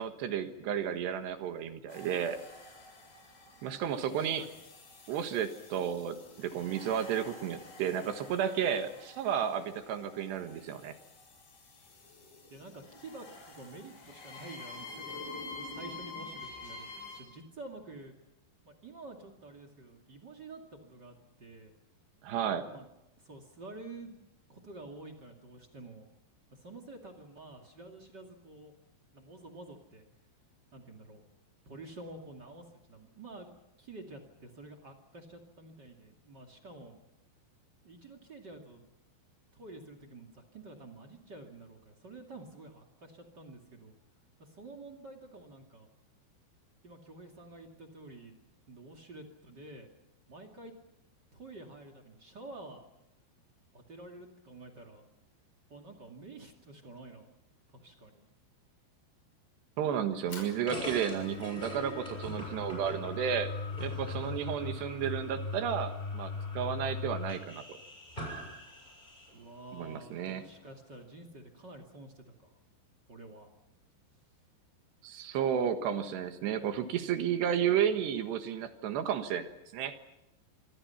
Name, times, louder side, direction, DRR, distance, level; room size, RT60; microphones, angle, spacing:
voice 1, 0.0-2.4 3.6-4.5 5.1-10.9 22.2-22.7 59.8-63.5 63.8-67.6 69.7-70.4 75.0-79.9, right 8 dB, 70° right, 7 dB, 3.5 m, -32 dB
Eerie Experiemntal Music Test, 1.9-17.2, left 3 dB, 70° left, 8.0 m, -48 dB
voice 2, 4.1-4.6 11.8-12.0 12.5-15.3 15.5-16.9 17.2-18.1 18.6-21.7 22.3-22.9 23.2-24.2 24.5-26.1 26.5-28.7 29.1-30.1 30.7-31.2 31.6-33.5 33.8-37.0 37.8-38.9 39.5-43.9 44.4-45.9 46.8-48.4 48.7-49.9 50.3-50.7 51.3-52.8 53.7-55.1 55.7-57.3 57.7-58.3 69.3-72.5 73.1-73.5, right 2 dB, 35° right, 7 dB, 2.0 m, -49 dB
Fire, 60.2-66.2, left 3 dB, 35° left, 6.6 m, -55 dB
sound 1, 60.7-69.4, left 3 dB, 10° left, 6.7 m, -39 dB
26.0 x 25.5 x 5.8 m, 0.86 s
omnidirectional pair, 5.3 m